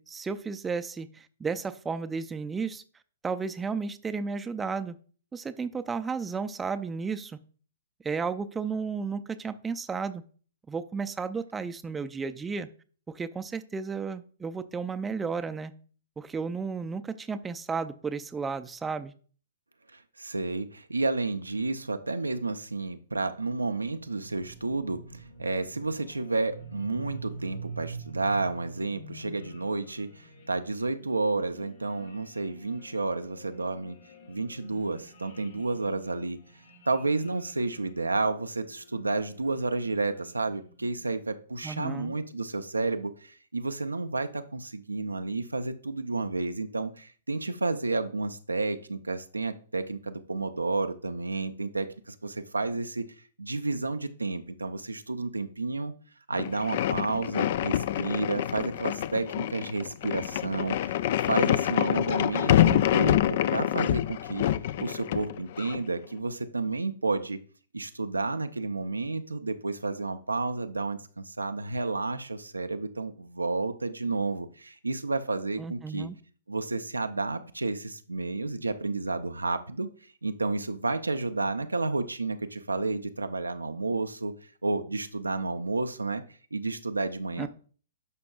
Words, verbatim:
se eu fizesse dessa forma desde o início, talvez realmente teria me ajudado. Você tem total razão, sabe, nisso. É algo que eu não nunca tinha pensado. Vou começar a adotar isso no meu dia a dia, porque com certeza eu vou ter uma melhora, né. Porque eu não nunca tinha pensado por esse lado, sabe. Sei. E além disso, até mesmo assim, para no momento do seu estudo, eh, se você tiver muito tempo para estudar, um exemplo, chega de noite, tá dezoito horas, ou então, não sei, vinte horas, você dorme vinte e duas, então tem duas horas ali. Talvez não seja o ideal você estudar as duas horas diretas, sabe, porque isso aí vai puxar Aham. muito do seu cérebro e você não vai estar conseguindo ali fazer tudo de uma vez. Então, tente fazer algumas técnicas, tem a técnica do pomodoro também, tem técnicas que você faz esse divisão de tempo, então você estuda um tempinho, aí dá uma pausa, em seguida faz aquelas técnicas de respiração, que faz assim para fazer com que o seu corpo entenda que você também pode estudar naquele momento, depois fazer uma pausa, dar uma descansada, relaxa o cérebro, então volta de novo. Isso vai fazer com que Uhum. você se adapte a esses meios de aprendizado rápido, então isso vai te ajudar naquela rotina que eu te falei de trabalhar no almoço, ou de estudar no almoço, né, e de estudar de manhã.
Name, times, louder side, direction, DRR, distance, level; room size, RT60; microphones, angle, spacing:
voice 1, 0.0-2.8 3.2-5.0 5.3-7.4 8.0-10.2 10.7-12.7 13.1-15.7 16.2-19.1 41.6-42.1 75.6-76.1 87.4-87.5, right 5 dB, 10° right, 9 dB, 0.5 m, -33 dB
voice 2, 19.9-34.0 34.3-36.4 36.9-53.0 53.4-55.9 56.3-61.0 61.3-64.4 64.8-67.4 67.7-76.1 76.5-79.9 80.2-84.3 84.6-86.2 86.5-87.5, right 3 dB, 90° right, 9 dB, 0.6 m, -31 dB
sound 1, 23.0-41.0, right 3 dB, 65° left, 3.6 m, -47 dB
sound 2, 56.4-65.8, left 12 dB, 50° left, 0.3 m, -26 dB
11.0 x 5.2 x 2.4 m, 0.42 s
figure-of-eight pair, 120°, 0 cm